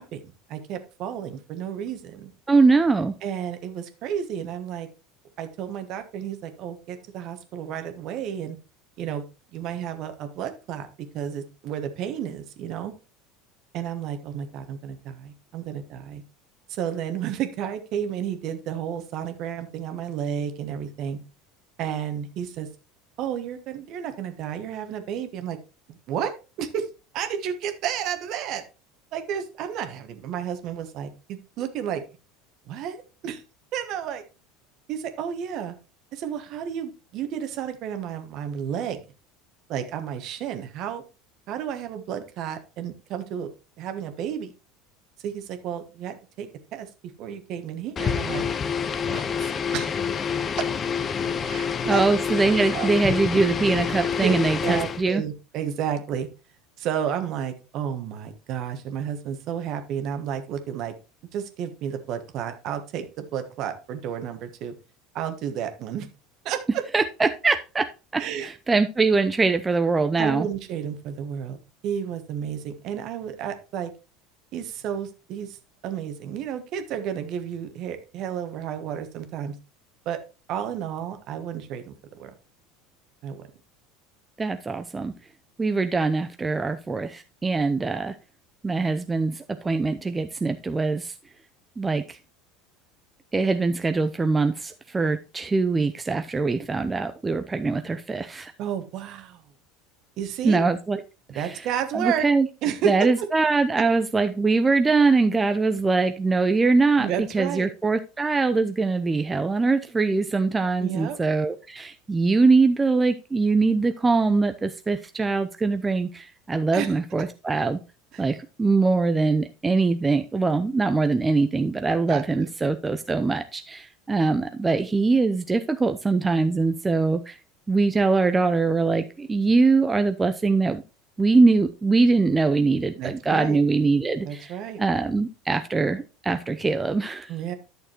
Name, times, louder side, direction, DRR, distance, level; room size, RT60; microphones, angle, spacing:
voice 1, 0.0-2.3 3.2-4.9 5.4-8.6 9.0-9.2 9.5-10.9 11.1-12.9 13.7-16.2 16.7-21.2 21.8-22.7 23.2-25.6 25.9-26.9 27.1-28.6 29.1-32.0 32.7-33.4 33.7-34.2 34.9-35.8 36.1-39.0 39.7-41.0 41.5-43.5 43.8-44.5 45.2-46.9 47.2-48.4 49.1-49.9 50.6-50.7 51.4-52.0 52.7-52.9 54.2-54.4 54.6-56.3 56.8-60.9 61.3-64.7 65.1-66.1 66.4-66.8 68.2-68.5 70.2-71.6 71.8-73.9 74.5-75.6 75.8-79.5 80.0-80.2 80.5-81.9 82.2-82.3 83.2-83.5 98.6-99.4 100.2-100.6 101.3-102.3 102.6-103.3 107.0-107.7 110.8-111.2 116.7-116.9 118.1-118.2 122.1-122.4 133.0-133.6 134.2-134.8 137.3-137.5, right 9 dB, 50° right, 8 dB, 1.3 m, -31 dB
voice 2, 2.5-3.1 51.9-55.2 66.9-70.5 84.4-85.1 85.6-88.1 88.6-91.1 91.8-92.2 93.3-98.5 100.4-101.0 101.3-101.6 101.9-102.5 102.8-117.8 118.2-127.4 127.7-130.8 131.2-137.3, right 3 dB, 20° right, 8 dB, 0.6 m, -22 dB
sound 1, 48.0-55.0, left 6 dB, 30° left, 0.7 m, -27 dB
11.0 x 6.6 x 3.0 m, 0.32 s
figure-of-eight pair, 75°, 0 cm